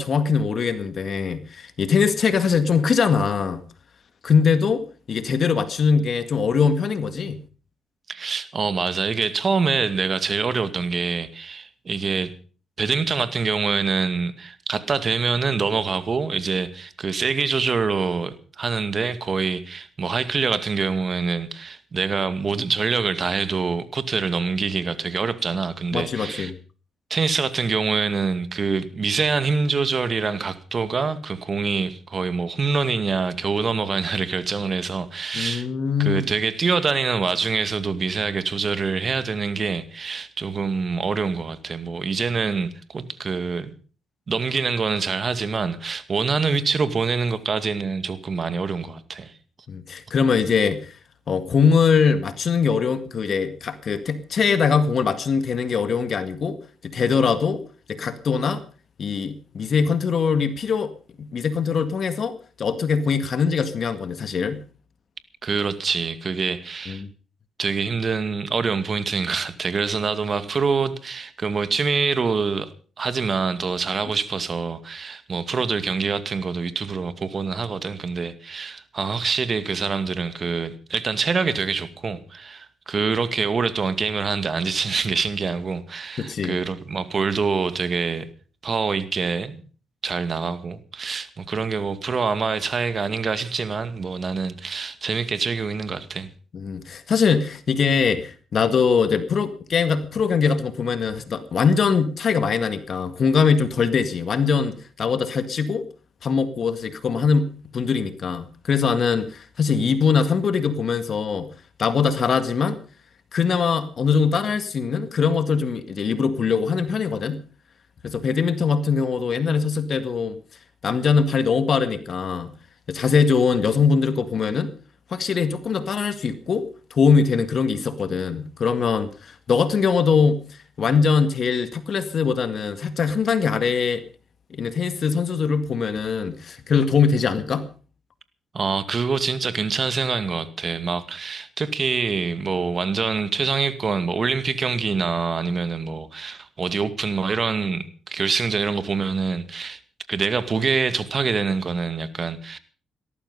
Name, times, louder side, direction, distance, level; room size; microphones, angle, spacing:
voice 1, 0.0-3.6 4.2-4.8 5.1-7.4 25.9-26.5 35.3-36.3 49.7-51.0 51.3-56.6 56.8-57.6 57.9-58.6 59.0-60.9 61.2-64.6 66.9-67.1 86.2-86.6 96.5-105.9 106.2-111.5 111.8-112.8 113.3-117.4 118.0-120.4 120.8-122.5 122.9-124.7 125.1-134.0 134.5-137.7, left 5 dB, 55° left, 2.0 m, -22 dB
voice 2, 8.1-12.3 12.8-26.5 27.1-35.7 36.0-43.8 44.3-49.3 65.4-67.0 67.6-88.3 88.6-89.6 90.0-96.3 138.5-149.8 150.1-152.6, right 5 dB, 45° right, 2.2 m, -25 dB
18.0 x 13.5 x 5.5 m
hypercardioid pair, 50°, 0 cm